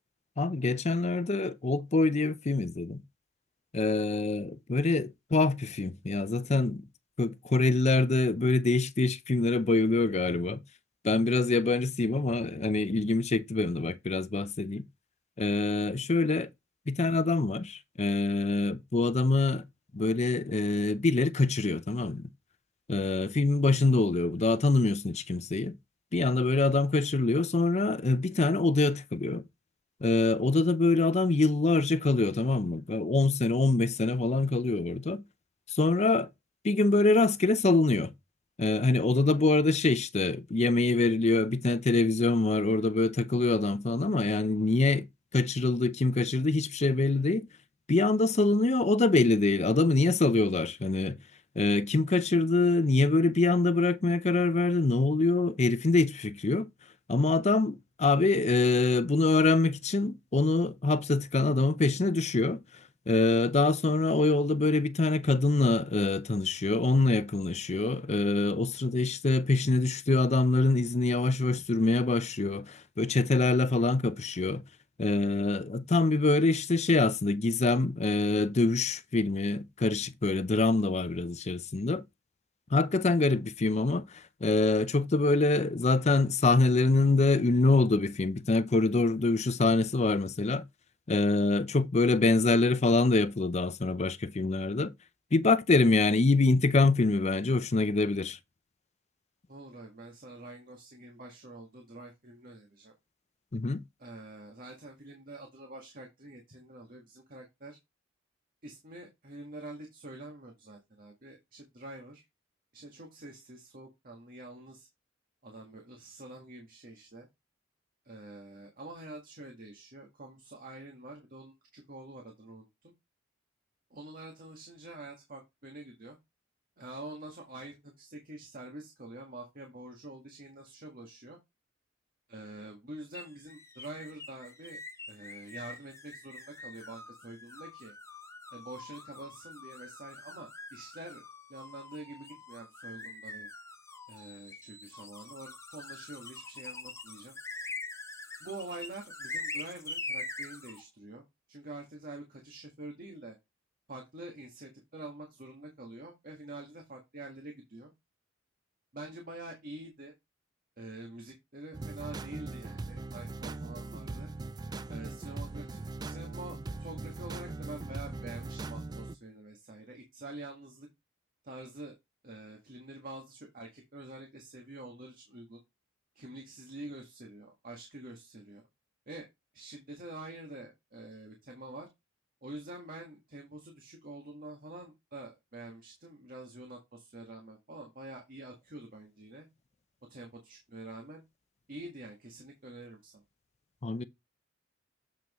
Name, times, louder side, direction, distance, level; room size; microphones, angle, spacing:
voice 1, 0.4-3.0 3.7-6.8 7.2-10.6 11.0-14.9 15.4-16.5 16.9-19.6 19.9-22.2 22.9-25.8 26.1-29.4 30.0-35.2 35.7-36.3 36.6-38.1 38.6-45.1 45.3-47.5 47.9-51.2 51.6-56.7 57.1-62.6 63.1-74.6 75.0-82.0 82.7-84.1 84.4-90.6 91.1-94.9 95.3-98.4 103.5-103.8 193.8-194.0, left 3 dB, 35° left, 0.5 m, -25 dB
voice 2, 99.5-102.9 104.0-107.8 108.6-112.2 112.7-114.9 115.4-117.3 118.0-122.9 123.9-126.2 126.8-131.4 132.3-134.8 135.1-137.9 138.5-141.2 141.5-143.5 144.1-147.3 148.4-153.4 153.9-157.9 158.9-160.1 160.8-164.3 164.9-170.9 171.4-171.9 172.2-175.6 176.1-178.6 179.1-179.3 179.5-181.9 182.4-189.5 190.1-191.2 191.7-193.2, right 2 dB, 45° right, 1.7 m, -46 dB
sound 1, 133.1-150.8, left 3 dB, 15° left, 0.9 m, -44 dB
sound 2, 161.7-169.2, right 2 dB, 20° right, 0.3 m, -40 dB
7.6 x 5.9 x 3.0 m
head